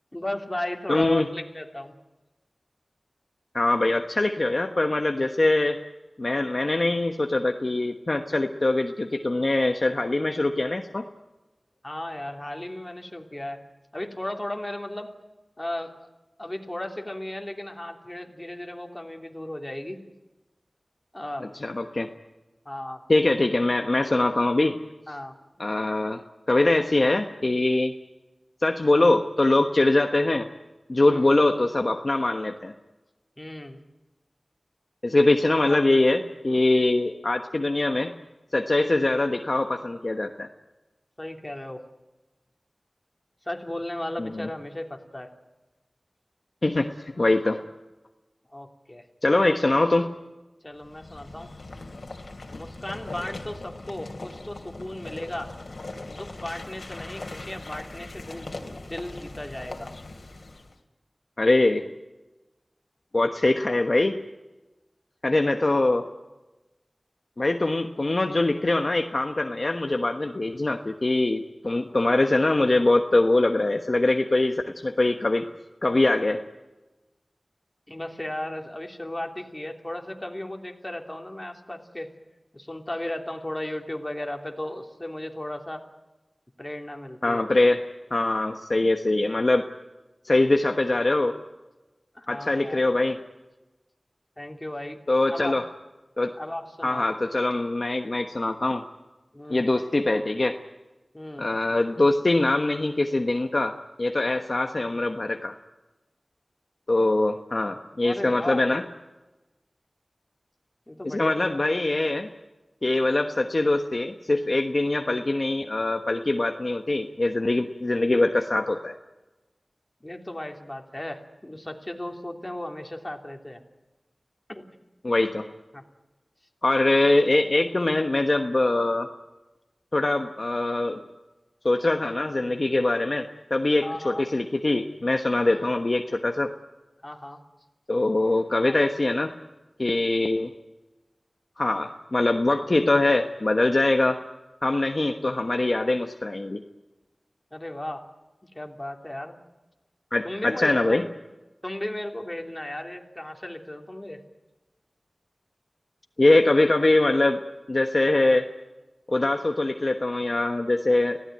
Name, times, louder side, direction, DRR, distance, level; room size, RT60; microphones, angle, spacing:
voice 1, 0.1-1.9 11.8-13.6 13.9-15.1 15.6-15.9 16.4-20.0 21.1-21.5 22.6-23.0 25.1-25.3 31.1-31.3 33.4-33.8 35.6-35.8 41.2-41.8 43.4-45.3 48.5-49.0 50.6-51.5 52.5-55.5 56.1-58.5 58.8-59.9 77.9-82.1 82.5-85.8 86.6-87.4 92.1-92.8 94.4-95.0 95.3-95.6 96.4-97.1 99.3-99.7 101.1-101.5 108.0-108.6 110.9-111.5 120.0-123.6 124.5-124.7 125.7-125.8 133.8-134.3 135.4-135.7 137.0-137.4 138.6-138.8 147.5-148.0 148.5-149.3 150.2-151.1 151.6-154.2, left 1 dB, 25° left, 3 dB, 3.1 m, -35 dB
voice 2, 0.9-1.3 3.5-5.8 6.2-11.0 21.4-22.1 23.1-24.8 25.6-26.2 26.5-27.9 28.6-30.5 30.9-32.7 35.0-38.1 38.5-40.5 44.2-44.5 46.6-46.9 47.2-47.6 49.2-50.1 61.4-61.9 63.1-64.2 65.2-66.1 67.4-75.5 75.8-76.4 87.2-87.8 88.1-89.7 90.2-91.4 92.3-93.2 95.1-95.6 96.2-96.3 96.8-98.8 99.5-100.6 101.4-105.5 106.9-108.8 111.0-112.3 112.8-118.9 125.0-125.4 126.6-129.1 129.9-131.0 131.6-133.2 133.5-136.5 137.9-139.3 139.8-140.5 141.6-144.2 144.6-146.6 150.1-151.1 156.2-157.4 157.7-158.5 159.1-161.2, left 2 dB, 60° left, 5 dB, 1.2 m, -23 dB
sound 1, 50.8-60.8, left 2 dB, 90° left, 2.6 m, -40 dB
26.0 x 17.0 x 9.3 m, 1.1 s
wide cardioid pair, 60°, 0 cm